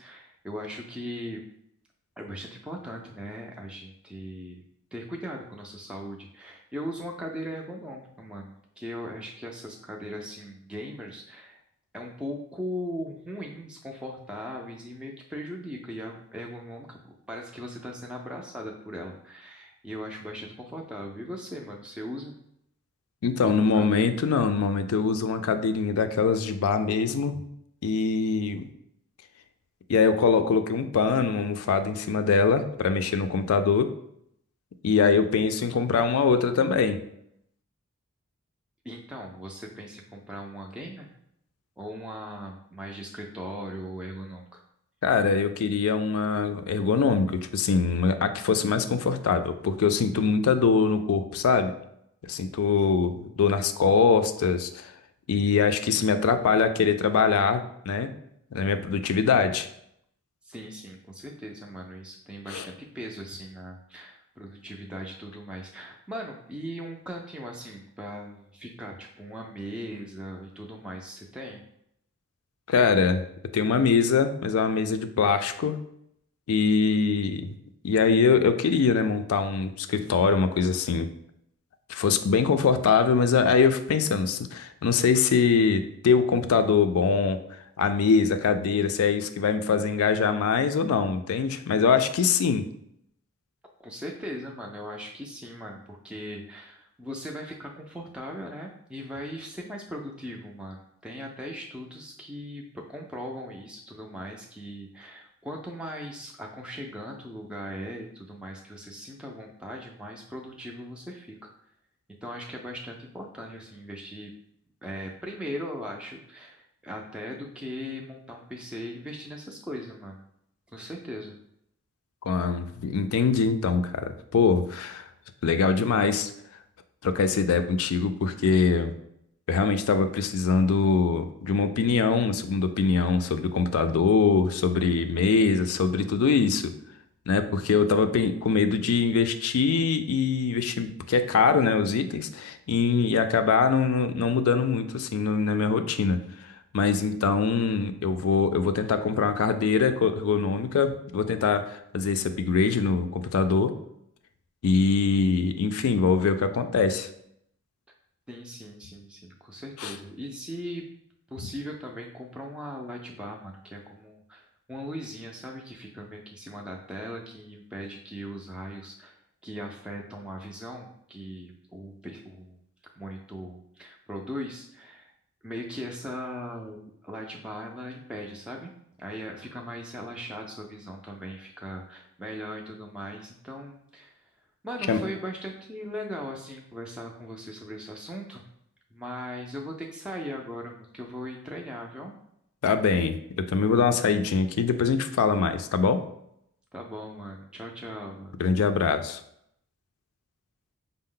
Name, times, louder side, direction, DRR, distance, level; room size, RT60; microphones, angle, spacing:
voice 1, 0.0-1.4 2.2-4.6 4.9-11.6 11.9-22.3 23.4-24.1 38.8-41.1 41.8-44.6 60.4-71.6 93.8-111.5 112.2-114.3 114.8-120.2 120.7-121.4 158.3-160.9 161.3-169.2 169.4-172.6 173.0-175.1 175.4-178.7 179.0-184.3 184.6-188.4 188.9-192.1 196.7-198.4, equal, 5° right, -1 dB, 0.4 m, -39 dB
voice 2, 23.2-27.4 27.8-28.7 29.9-33.9 34.8-37.0 45.0-51.7 52.2-54.9 55.3-58.1 58.5-59.7 62.5-62.7 72.7-73.2 73.5-75.8 76.5-77.5 77.8-81.1 81.9-87.4 87.8-92.7 122.3-125.0 125.4-126.3 127.0-128.9 129.5-136.7 137.3-146.2 146.7-153.7 154.6-157.1 159.8-159.9 184.9-185.0 192.6-196.0 198.4-199.2, left 5 dB, 80° left, 9 dB, 0.4 m, -23 dB
5.3 x 2.0 x 3.7 m, 0.75 s
head